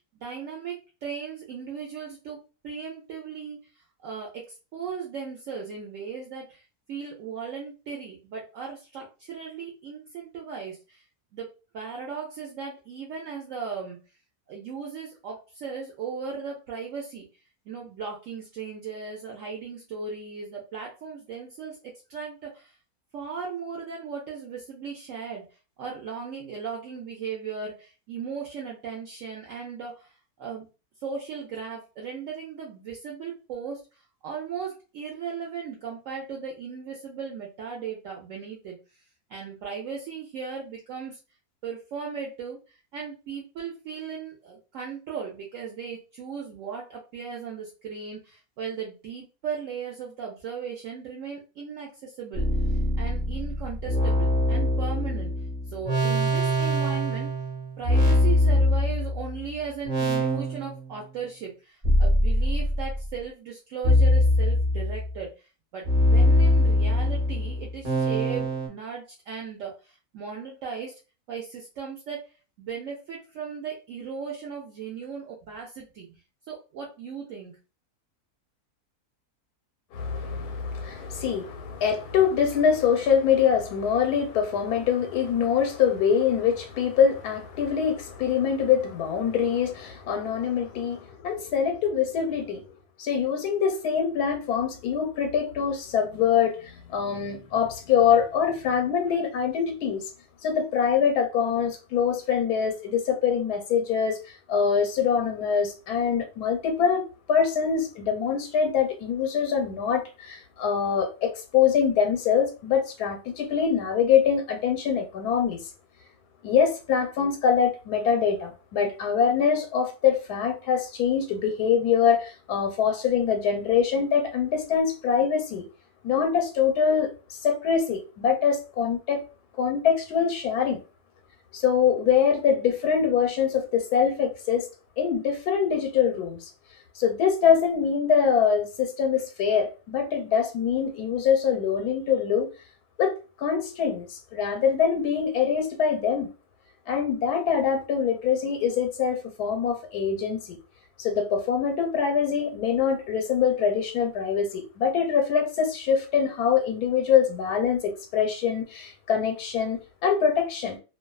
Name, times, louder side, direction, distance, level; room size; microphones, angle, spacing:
voice 1, 0.1-3.7 4.0-6.6 6.9-11.0 11.3-11.5 11.7-14.0 14.5-17.3 17.7-22.7 23.1-25.5 25.8-30.7 31.0-38.8 39.3-41.2 41.6-42.6 42.9-55.3 55.7-57.3 57.8-65.5 65.7-71.0 71.3-76.1 76.5-77.6, right 6 dB, 65° right, 0.9 m, -37 dB
sound 1, 52.4-59.4 59.8-61.0 61.8-63.0 63.8-65.1 65.8-68.7, left 1 dB, 40° right, 0.8 m, -23 dB
voice 2, 79.9-92.6 93.0-100.0 100.4-107.0 107.3-115.6 116.4-125.6 126.0-129.2 129.5-130.8 131.5-134.7 135.0-136.5 136.9-142.5 143.0-146.3 146.9-150.6 151.0-160.8, left 7 dB, 90° left, 1.2 m, -24 dB
2.6 x 2.2 x 2.3 m
omnidirectional pair, 1.6 m